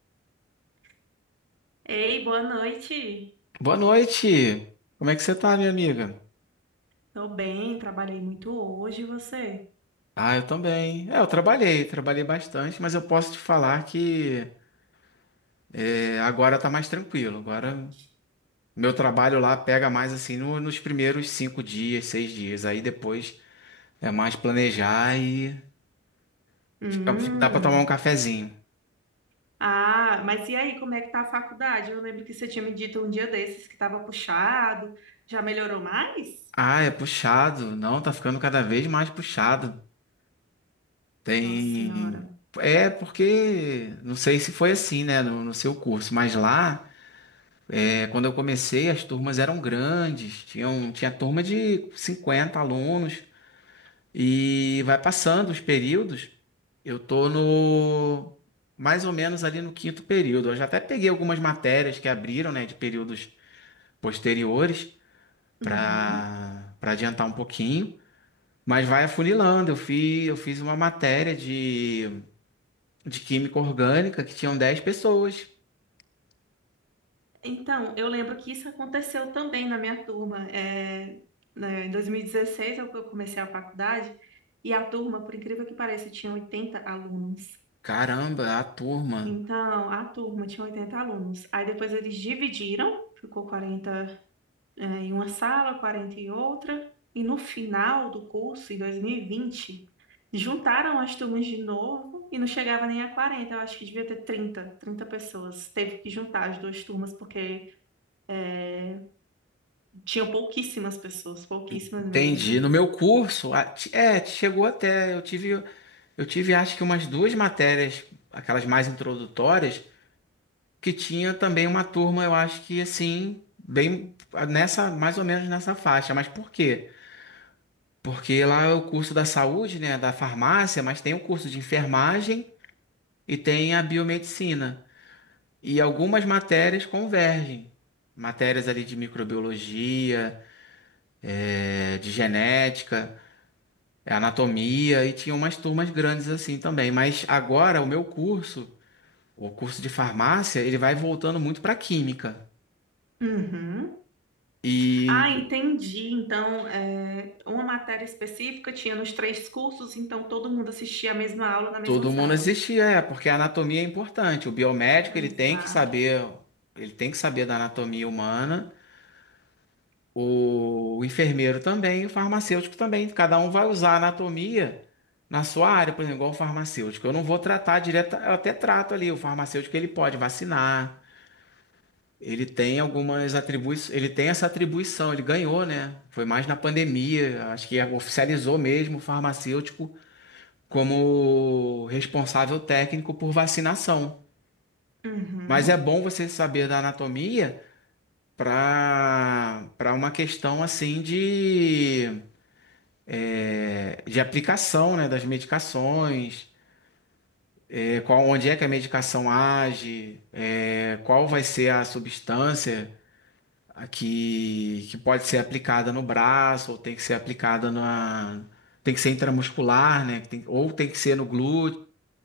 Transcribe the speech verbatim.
Ei, boa noite. Boa noite. Como é que você tá, minha amiga? Tô bem, trabalhei muito hoje, e você? Ah, eu também. É, eu trabalhei, trabalhei bastante, mas eu posso te falar que é, agora tá mais tranquilo. Agora meu trabalho lá pega mais assim no- nos primeiros cinco dias, seis dias. Aí depois é mais planejar e fica- dá pra tomar um Hum. cafezinho. Ah, mas e aí, como é que tá a faculdade? Eu lembro que você tinha me dito um dia desses que tava puxado. Já melhorou mais? Ah, é puxado. Não, tá ficando cada vez mais puxado. Nossa Tem. Senhora. É porque não sei se foi assim, né, no no seu curso, mas lá. É, quando eu comecei, as turmas eram grandes, tinham, tinha turma de cinquenta alunos, e vai passando os períodos. Eu tô no mais ou menos ali no quinto período. Eu já até peguei algumas matérias que abriram, né, de períodos posteriores Uhum. para para adiantar um pouquinho, mas vai afunilando. Eu fiz, eu fiz uma matéria de, de química orgânica que tinham dez pessoas. Então, eu lembro que isso aconteceu também na minha turma. É, né, em dois mil e dezesseis, eu eu comecei a faculdade e a turma, por incrível que pareça, tinha oitenta alunos. Caramba, a turma. Então, a turma tinha oitenta alunos. Aí depois eles dividiram, ficou quarenta é, em uma sala, quarenta em outra. E no final do curso, em dois mil e vinte, juntaram as turmas de novo e não chegava nem a quarenta. Eu acho que devia ter trinta, trinta pessoas. Teve que juntar as duas turmas porque tinham pouquíssimas pessoas, pouquíssimas Entendi. mesmo. No meu curso, a- ti- é, chegou até, eu tive, eu tive acho que umas duas matérias, aquelas mais introdutórias, que tinha também uma turma, eu acho que assim, bem nessa, mais ou menos nessa faixa. Mas por quê? Porque lá é o curso da saúde, né, da farmácia, mas tem o curso de enfermagem e tem a biomedicina. E algumas matérias convergem. Matérias ali de microbiologia, é, de genética. É anatomia e tinha umas turmas grandes assim também. Mas agora o meu curso, o curso de farmácia, ele vai voltando muito para química. Uhum. Ah, E entendi. Então, é, uma matéria específica tinha nos três cursos, então todo mundo assistia a mesma aula na mesma todo mundo sala. assistia, é, porque a anatomia é importante. O biomédico, ele tem que Exato. saber, ele tem que saber da anatomia humana. O, o enfermeiro também, o farmacêutico também. Cada um vai usar a anatomia na sua área, por exemplo, igual o farmacêutico. Eu não vou tratar direto, eu até trato ali. O farmacêutico ele pode vacinar. Ele tem algumas atribuições, ele tem essa atribuição, ele ganhou, né? Foi mais na pandemia, acho que oficializou mesmo o farmacêutico como responsável técnico por vacinação. Mas é Uhum. bom você saber da anatomia para para uma questão assim de, é, de aplicação, né, das medicações, é, qual, onde é que a medicação age, é, qual vai ser a substância a que, que pode ser aplicada no braço, ou tem que ser aplicada na. Tem que ser intramuscular, né? Tem- ou tem que ser no glúteo.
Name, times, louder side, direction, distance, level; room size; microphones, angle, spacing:
voice 1, 1.9-3.2 7.1-9.6 15.9-16.1 26.8-27.7 29.6-36.3 41.4-42.3 65.6-66.2 77.4-81.2 81.6-84.1 84.6-87.5 89.2-93.0 93.3-94.1 94.8-96.8 97.1-99.8 100.3-107.6 108.3-109.0 110.1-112.6 153.2-153.9 155.1-162.5 165.1-165.8 195.0-195.7, right 3 dB, 80° right, 3.3 m, -29 dB
voice 2, 3.6-4.6 5.0-6.2 10.2-14.5 15.7-17.9 18.8-23.3 24.0-25.6 27.1-28.5 36.6-39.8 41.3-42.2 42.5-46.8 47.7-53.2 54.1-56.3 56.8-58.3 58.8-63.3 64.0-64.9 65.6-67.9 68.7-72.2 73.0-75.5 87.8-89.3 111.7-111.8 112.1-115.7 116.2-118.0 118.3-119.8 120.8-123.4 123.7-127.4 128.0-132.4 133.3-134.7 135.6-137.6 138.2-140.3 141.2-143.1 144.1-148.7 149.4-152.4 154.6-155.2 161.9-166.4 166.8-168.6 170.2-174.7 175.3-180.9 182.2-189.9 190.3-190.4 190.7-194.1 195.5-197.5 198.4-202.2 203.1-206.4 207.7-212.9 213.8-218.5 218.8-221.8, left 3 dB, 60° left, 1.3 m, -24 dB
25.5 x 13.0 x 2.7 m
head